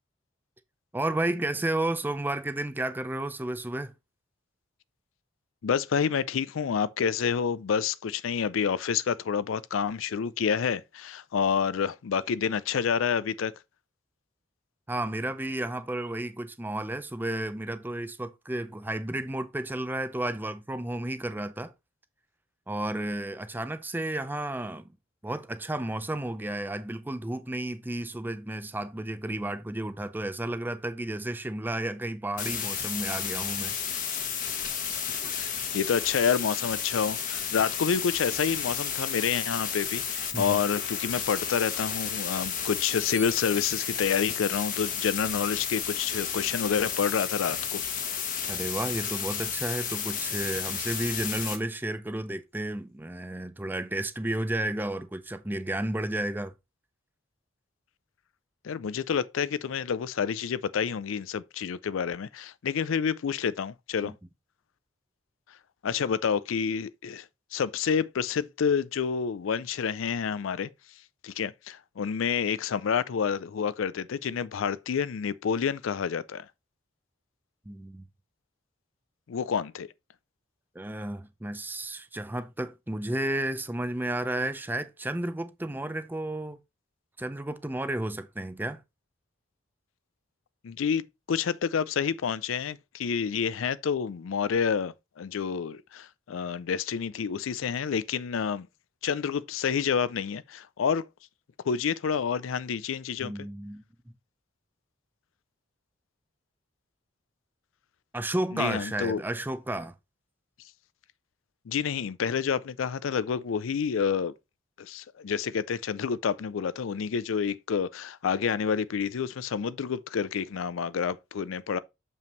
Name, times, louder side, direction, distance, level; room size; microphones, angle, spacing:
voice 1, 0.9-3.9 14.9-21.7 22.7-24.9 25.2-33.7 40.3-40.6 48.5-56.5 64.0-64.2 77.7-78.0 80.7-86.6 87.2-88.8 103.2-103.8 108.1-109.9, right 1 dB, 10° right, 0.5 m, -32 dB
voice 2, 5.6-13.5 35.3-35.4 35.7-47.8 58.6-64.1 65.8-67.3 67.5-70.7 71.2-76.5 79.3-79.9 90.6-98.7 99.0-101.0 101.6-103.3 108.5-109.2 111.7-114.3 114.8-121.8, left 7 dB, 75° left, 0.4 m, -28 dB
sound 1, 32.4-51.6, left 7 dB, 40° left, 1.2 m, -32 dB
7.0 x 5.4 x 3.0 m
head